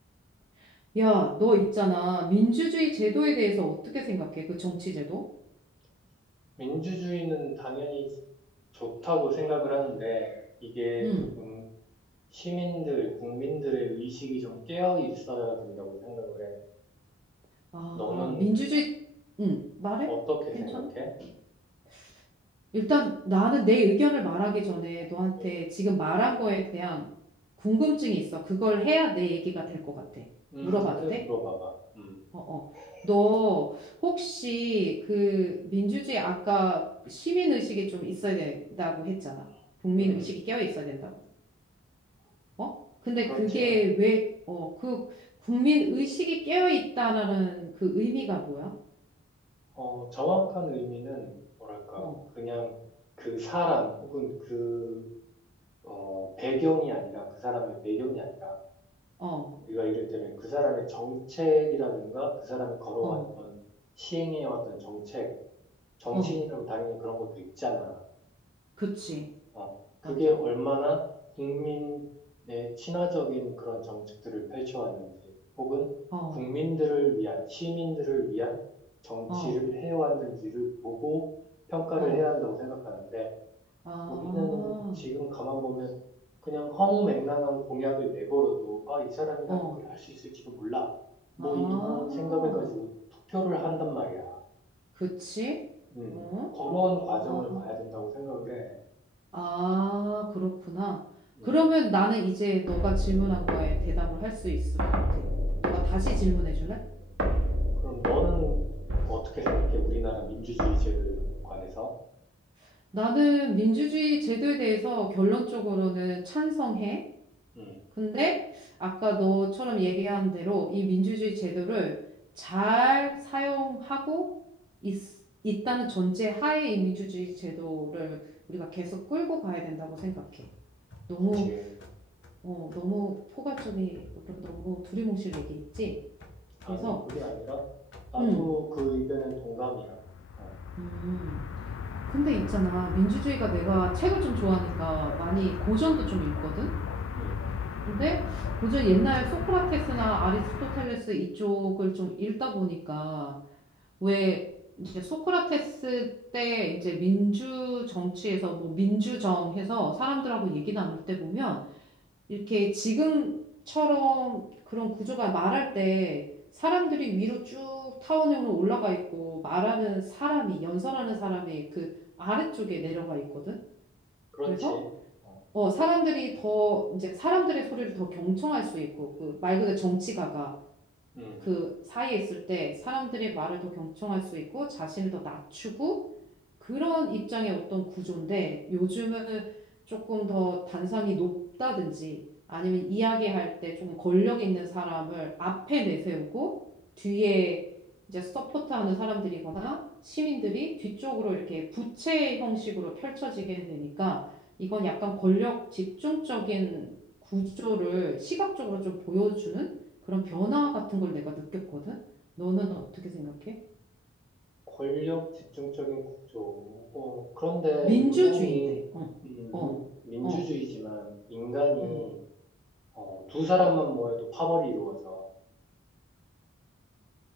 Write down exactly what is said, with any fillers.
야, 너 있잖아. 민주주의 제도에 대해서 어떻게 생각해? 그 정치 제도? 민주주의는 당연히 좋다고 생각을 하는데 이게 응. 조금 시민들, 국민들의 의식이 좀 깨어 있어야 된다고 생각을 해. 아, 너는 민주주의, 응, 말해? 어떻게 괜찮아? 생각해? 일단 나는 내 의견을 말하기 전에 너한테 지금 말한 거에 대한 궁금증이 있어. 그걸 해야 내 얘기가 될 것 같아. 음, 물어봐도 그래 돼? 물어봐봐. 음, 어, 어. 너 혹시 그 민주주의 아까 시민의식이 좀 있어야 된다고 했잖아. 음, 국민의식이 깨어 있어야 된다고. 어? 근데 그렇지. 그게 왜, 어, 그 국민의식이 깨어 있다라는 그 의미가 뭐야? 어, 정확한 의미는 뭐랄까, 어, 그냥 그 사람 혹은 그 어, 배경이 아니라 그 사람의 배경이 아니라 어, 우리가 이를테면 그 사람의 정책이라든가 그 사람이 어, 걸어왔던 시행해왔던 정책, 어. 정치인이라면 당연히 그런 것도 있잖아. 그치. 어, 그게 맞아. 얼마나 국민의 친화적인 그런 정책들을 펼쳐왔는지, 혹은 어, 국민들을 위한, 시민들을 위한 어, 정치를 해왔는지를 보고 평가를 해야 어. 한다고 생각하는데, 우리는 아, 지금 가만 보면 그냥 허무맹랑한 공약을 내걸어도, 아, 이 사람이라면 그걸 어. 할 수 있을지도 몰라. 뭐 이런 생각을 아, 가지고 투표를 한단 말이야. 그치? 음, 어? 그런 과정을 아, 봐야 된다고 생각을 해. 아, 그렇구나. 음. 그러면 나는 이제 너가 질문한 거에 대답을 할 수 있을 것 같아. 너가 다시 질문해 줄래? 그럼 너는 어떻게 생각해? 우리나라 민주주의 제도에 관해서? 나는 민주주의 제도에 대해서 결론적으로는 찬성해. 음, 근데 아까 너처럼 얘기한 대로 이 민주주의 제도를 잘 사용하고 있, 있다는 전제 하에 이 민주주의 제도를 우리가 계속 끌고 가야 된다고 생각해. 너무 그치. 어, 너무 포괄적이 너무 두리뭉실 얘기 있지. 아니, 그래서 그게 아니라, 음, 나도 그 의견에 동감이야. 어, 음. 근데 있잖아 민주주의가 내가 책을 좀 좋아하니까 많이 고전도 좀 읽거든. 음, 근데 고전 옛날 소크라테스나 아리스토텔레스 이쪽을 좀 읽다 보니까 왜 이제 소크라테스 때 이제 민주 정치에서 뭐 민주정 해서 사람들하고 얘기 나눌 때 보면 이렇게 지금처럼 그런 구조가 말할 때 사람들이 위로 쭉 타원형으로 올라가 있고 말하는 사람이 연설하는 사람이 그 아래쪽에 내려가 있거든. 그래서 그렇지. 어, 어, 사람들이 더, 이제 사람들의 소리를 더 경청할 수 있고, 그 말 그대로 정치가가 음, 그 사이에 있을 때 사람들의 말을 더 경청할 수 있고, 자신을 더 낮추고, 그런 입장의 어떤 구조인데, 요즘은 조금 더 단상이 높다든지, 아니면 이야기할 때 좀 권력 있는 사람을 앞에 내세우고, 뒤에 이제 서포트하는 사람들이거나, 시민들이 뒤쪽으로 이렇게 부채 형식으로 펼쳐지게 되니까, 이건 약간 권력 집중적인 구조를 시각적으로 좀 보여주는 그런 변화 같은 걸 내가 느꼈거든? 너는 어떻게 생각해? 권력 집중적인 구조. 어, 그런데 인간이, 민주주의인데, 어, 음, 어, 어, 민주주의지만 음, 인간이 어, 두 사람만 모여도 파벌이 이루어져.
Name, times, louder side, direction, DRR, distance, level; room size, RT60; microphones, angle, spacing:
voice 1, 0.9-5.2 11.0-11.3 17.7-18.9 19.4-20.1 20.5-20.9 21.9-22.1 22.7-27.1 27.6-30.2 30.6-31.2 32.3-32.6 33.0-39.5 39.8-41.1 42.6-42.7 43.0-45.0 45.4-48.7 52.0-52.2 59.2-59.5 63.0-63.3 66.1-66.4 68.8-69.3 70.0-70.1 76.1-76.4 79.3-79.6 82.0-82.2 83.8-85.0 89.5-89.8 91.4-92.7 95.0-95.6 96.1-96.5 97.2-97.6 99.3-101.0 101.4-105.2 105.6-106.8 112.9-117.0 118.0-122.0 122.4-124.3 124.8-125.1 125.4-128.2 128.5-130.5 131.1-131.5 132.4-136.0 136.7-137.0 138.2-138.5 140.8-141.4 142.1-146.7 147.9-153.4 154.0-154.4 154.8-161.6 162.3-163.3 163.7-166.3 166.5-171.9 172.2-173.6 174.5-174.8 175.5-180.5 181.4-186.0 186.7-189.5 189.9-191.3 191.6-192.2 192.5-196.5 197.0-197.6 198.1-204.2 204.6-206.9 207.3-209.7 210.1-212.0 212.4-213.5 217.8-219.1 219.5-219.8 220.2-220.4 221.8-222.0, right 1 dB, 20° right, -2 dB, 0.5 m, -28 dB
voice 2, 6.6-8.1 8.7-10.4 10.6-11.1 11.4-11.6 12.3-16.5 17.9-18.5 20.0-21.3 25.4-25.5 30.5-32.1 32.7-33.1 40.0-40.2 43.3-43.7 49.8-51.3 51.6-52.1 52.4-52.7 53.2-55.1 55.8-58.5 59.7-63.5 64.0-65.3 66.0-68.0 69.5-69.7 70.0-71.0 71.4-72.0 72.4-75.1 75.6-75.9 76.3-78.5 79.0-81.2 81.7-83.3 84.1-85.9 86.5-90.9 91.4-92.9 93.3-94.4 95.9-96.2 96.5-98.7 101.4-101.5 107.8-108.6 109.1-111.1 111.4-111.9 117.5-117.8 131.4-131.7 136.6-137.6 138.1-140.0 140.4-140.5 147.1-147.4 174.3-174.8 175.2-175.4 181.1-181.4 214.7-215.2 215.5-216.0 216.3-218.7 219.2-219.8 220.0-222.2 222.9-225.3, equal, ahead, -4 dB, 1.2 m, -31 dB
sound 1, 102.7-111.7, equal, 80° right, 1.1 m, -28 dB
sound 2, 130.0-133.2 133.6-135.0 135.3-139.5, left 1 dB, 55° left, 0.7 m, -47 dB
sound 3, 139.9-150.9, left 6 dB, 75° left, 0.3 m, -34 dB
4.2 x 3.6 x 3.2 m, 0.73 s
head